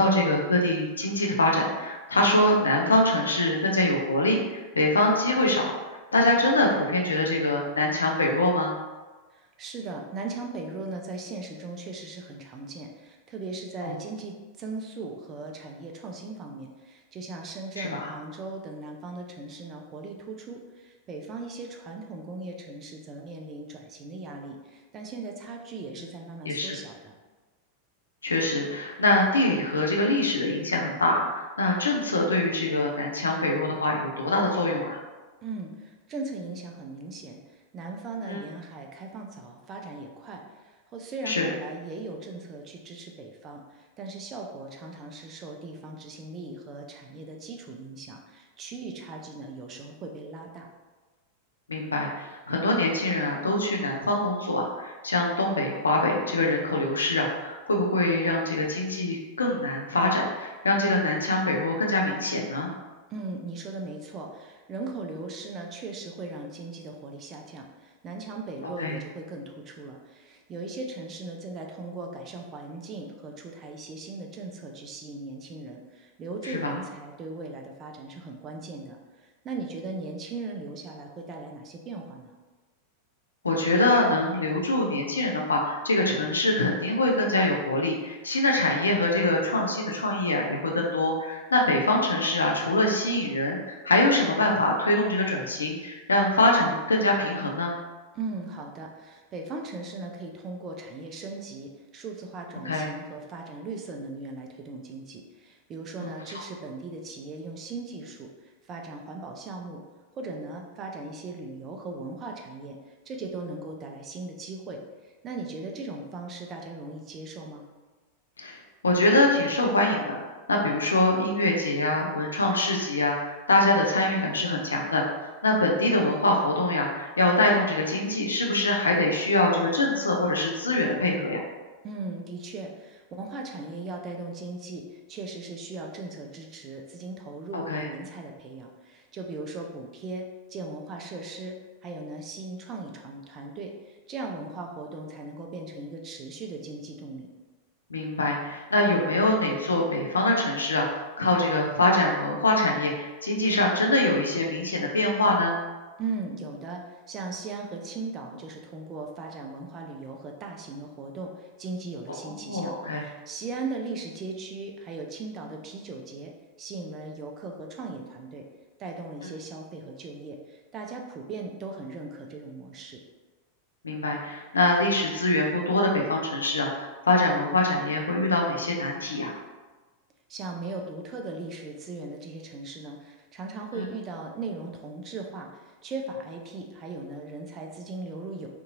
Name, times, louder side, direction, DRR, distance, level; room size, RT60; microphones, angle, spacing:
voice 1, 0.0-5.7 6.1-8.7 13.8-13.9 17.8-18.1 26.4-26.8 28.2-35.0 38.3-38.5 41.2-41.5 51.7-62.7 68.8-69.0 76.4-76.8 83.4-97.7 102.6-102.9 106.0-106.1 118.4-120.2 120.5-131.4 137.5-137.8 147.9-155.6 162.4-163.1 173.8-179.3 183.7-183.9, left 2 dB, 75° left, 1 dB, 0.4 m, -24 dB
voice 2, 9.3-27.1 35.4-50.7 63.1-79.0 79.4-82.3 98.1-108.3 108.7-109.8 110.1-112.8 113.1-114.8 115.2-117.7 131.8-141.5 141.8-147.3 156.0-166.3 166.6-168.5 168.8-173.0 180.3-188.5, right 3 dB, 30° right, 1 dB, 0.4 m, -38 dB
2.6 x 2.6 x 2.5 m, 1.3 s
figure-of-eight pair, 90°, 0 cm